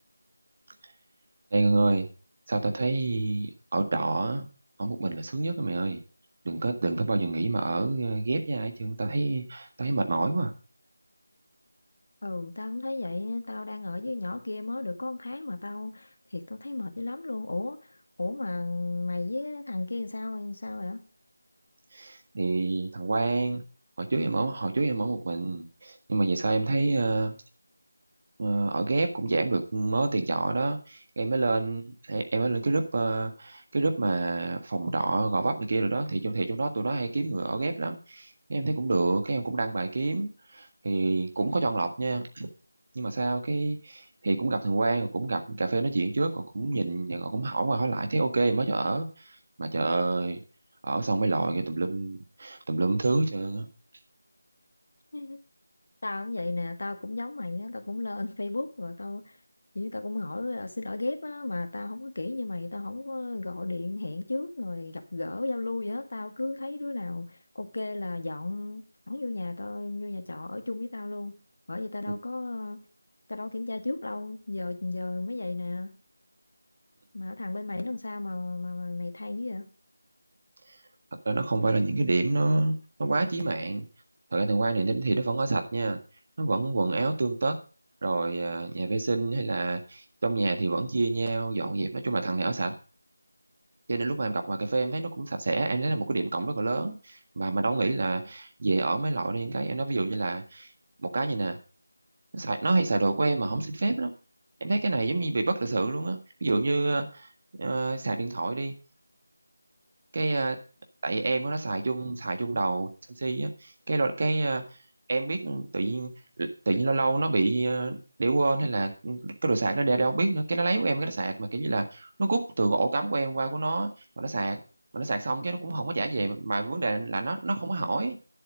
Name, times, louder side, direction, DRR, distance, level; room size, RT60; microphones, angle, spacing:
voice 1, 1.5-2.1 2.5-4.5 4.8-6.0 6.4-10.5 21.9-23.6 24.0-27.3 28.4-42.5 42.9-50.4 50.8-53.7 72.1-72.2 81.2-82.7 83.0-83.9 84.3-86.0 86.4-87.6 88.0-92.7 93.9-100.7 101.0-101.6 102.3-104.1 104.6-107.3 107.6-108.8 110.1-110.6 111.0-114.6 115.1-116.1 116.4-123.9 124.2-124.6 124.9-128.2, right 2 dB, 40° right, 6 dB, 1.6 m, -27 dB
voice 2, 12.2-21.0 55.1-55.4 56.0-59.3 59.7-71.4 71.7-72.8 73.3-75.9 77.1-79.7, left 2 dB, 55° left, 7 dB, 1.8 m, -34 dB
10.5 x 7.8 x 5.0 m, 0.36 s
figure-of-eight pair, 165°, 0 cm